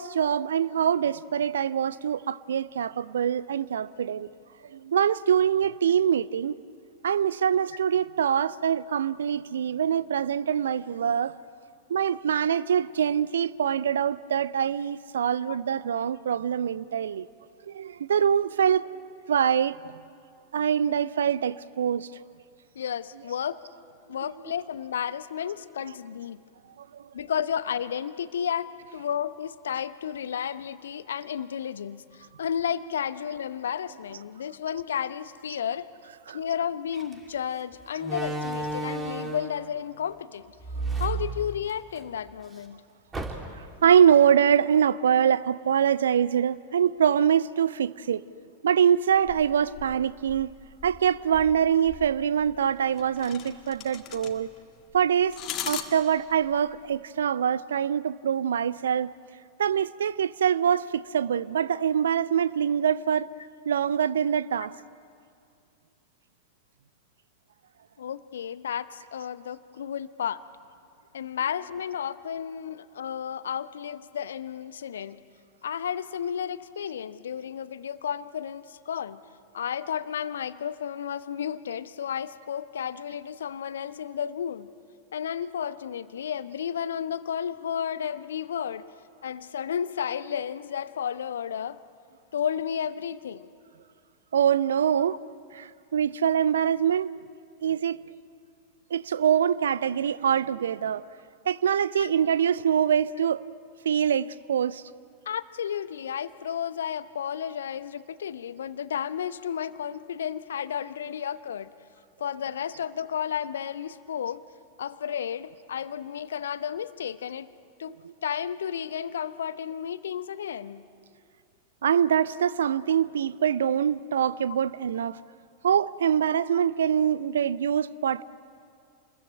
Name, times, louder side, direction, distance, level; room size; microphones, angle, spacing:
voice 1, 0.0-4.3 4.7-6.5 7.0-11.3 11.9-17.3 17.7-18.9 19.3-19.8 20.5-22.1 26.8-27.0 36.3-36.4 43.8-48.2 48.6-50.5 50.8-54.5 54.9-55.4 55.7-59.1 59.6-63.3 63.7-64.7 94.3-95.2 95.5-97.1 97.6-98.0 98.9-101.0 101.5-103.4 103.8-104.8 117.9-118.0 121.8-125.2 125.6-128.2, right 8 dB, 65° right, 0.6 m, -24 dB
voice 2, 22.8-23.6 24.1-26.4 27.1-35.9 36.3-40.5 40.9-42.8 57.7-57.8 68.0-70.4 71.1-75.2 75.6-79.2 79.5-84.7 85.1-88.9 89.2-91.8 92.3-93.5 96.6-96.7 101.9-102.1 105.3-111.7 112.2-114.4 114.8-117.5 117.8-117.9 118.2-120.8 124.5-124.6, left 8 dB, 65° left, 0.8 m, -32 dB
Slam, 36.9-37.1 38.0-39.6 40.6-42.0 42.4-42.5 43.1-43.8, right 3 dB, 15° right, 2.5 m, -32 dB
sound 1, 49.1-56.9, left 10 dB, 35° left, 1.8 m, -41 dB
27.5 x 21.0 x 8.8 m
figure-of-eight pair, 90°, 0 cm